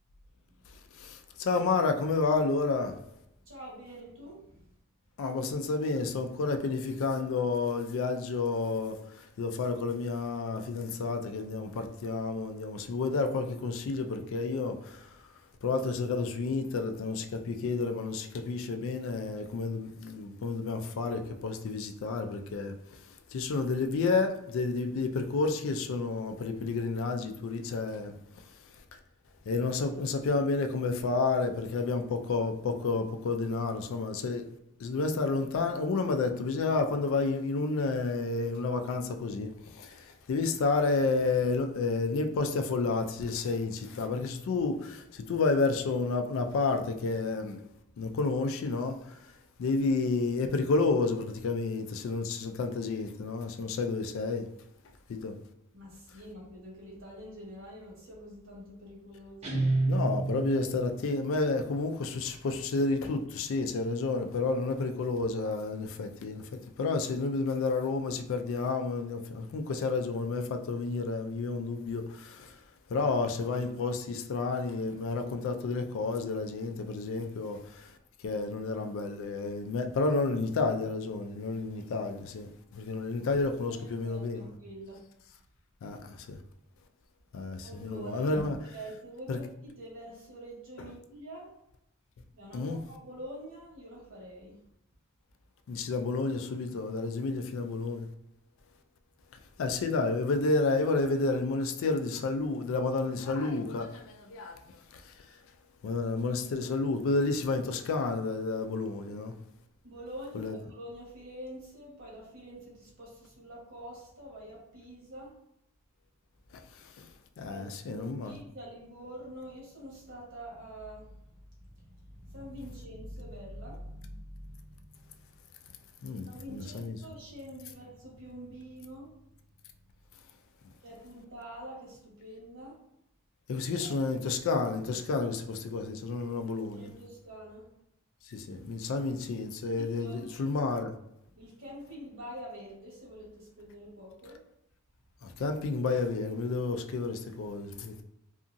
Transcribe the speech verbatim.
Ciao Mara, come va allora? Ciao, bene tu? Ah, abbastanza bene, sto ancora pianificando il viaggio che devo fare con la mia fidanzata, che andiamo, partiamo, andiamo. Se mi vuoi dare qualche consiglio, perché io ho provato a cercare su internet, non si capisce chiedere, ma non si capisce bene come, come dobbiamo fare, che posti visitare, perché ci sono delle vie, dei, dei- dei percorsi che sono per i pellegrinaggi, i turisti, cioè, e non, sa- non sappiamo bene come fare perché abbiamo poco, poco, poco denaro, insomma, se, se dobbiamo stare lontano, uno mi ha detto, bisogna quando vai in, un, eh, in una vacanza così, devi stare eh, nei posti affollati se sei in città, perché se tu, se tu vai verso una, una parte che eh, non conosci, no? Devi, è pericoloso praticamente se non ci sono tanta gente, no? Se non sai dove sei, capito? Ma sì, ma credo che l'Italia in generale non sia così tanto pericolosa. No, però bisogna stare attenti. A me comunque su- può succedere di tutto, sì, c'hai ragione, però non è pericolosa in effetti, in effetti. Però se noi dobbiamo andare a Roma ci perdiamo, andiamo fino- comunque c'hai ragione, mi hai fatto venire, mi viene un dubbio. Però se vai in posti strani, mi hai raccontato delle cose della gente, per esempio, che non erano belle. Me- però non in Italia, hai ragione, non in Italia, sì. Perché non- in Italia la conosco più o meno No, bene. tranquilla. Ah, sì. Eh, sì, io non- Allora, avrei- eh, se voi perché... partite verso Reggio Emilia, è una Mm? Roma Bologna, io la farei. Dici da Bologna subito, da Reggio Emilia fino a Bologna. Eh sì, dai, voglio vedere, io vorrei vedere il monastero di San Lu, della Madonna di San Ah, il Luca. Bologna è meno viaggio. Madonna, il monastero di San Luca, poi da lì si va in Toscana, da, da Bologna, no? Bologna, fai Quella- Bologna-Firenze, poi da Firenze ti sposti sulla costa, vai a Pisa, Eh sì, non male. Pisa, Livorno. Io sono stata a San Vincenzo, è bella. Mm, San non so niente. Vincenzo scendi verso Piombino, c'è Puntala che è stupenda, E questi qui sono in Toscana, in Toscana questi posti qua, sì, sono non a Bologna. in Toscana. Sì, sì, in San Vincenzo, è- Il, è- è sul mare. il camping Baia Verde se volete spendere poco. A Camping Baia Verde, come devo scrivere queste cose? Sì.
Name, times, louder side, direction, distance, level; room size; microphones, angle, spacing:
voice 1, 1.0-3.0 5.2-15.1 15.6-22.7 23.3-28.1 29.5-34.4 34.8-47.6 48.0-49.2 49.6-54.5 55.1-55.4 59.9-72.5 72.9-77.9 78.2-84.5 85.8-86.4 87.3-88.6 89.3-89.4 92.5-92.8 95.7-98.1 99.6-104.6 104.9-105.1 105.8-109.3 110.3-110.6 117.0-117.1 117.4-118.4 126.0-127.0 133.5-136.9 138.3-140.9 145.2-148.0, left 3 dB, 65° left, 0.3 m, -30 dB
voice 2, 3.4-4.6 55.7-59.6 83.2-83.3 83.7-85.0 87.6-88.3 88.6-91.5 92.3-94.6 109.8-115.3 117.5-117.6 117.9-125.3 125.7-129.2 130.8-132.7 133.8-133.9 136.7-137.7 139.7-140.5 141.3-144.4, equal, 65° right, 1.2 m, -46 dB
Guitar, 59.4-61.1, right 2 dB, 30° right, 0.5 m, -29 dB
2.8 x 2.5 x 2.5 m
head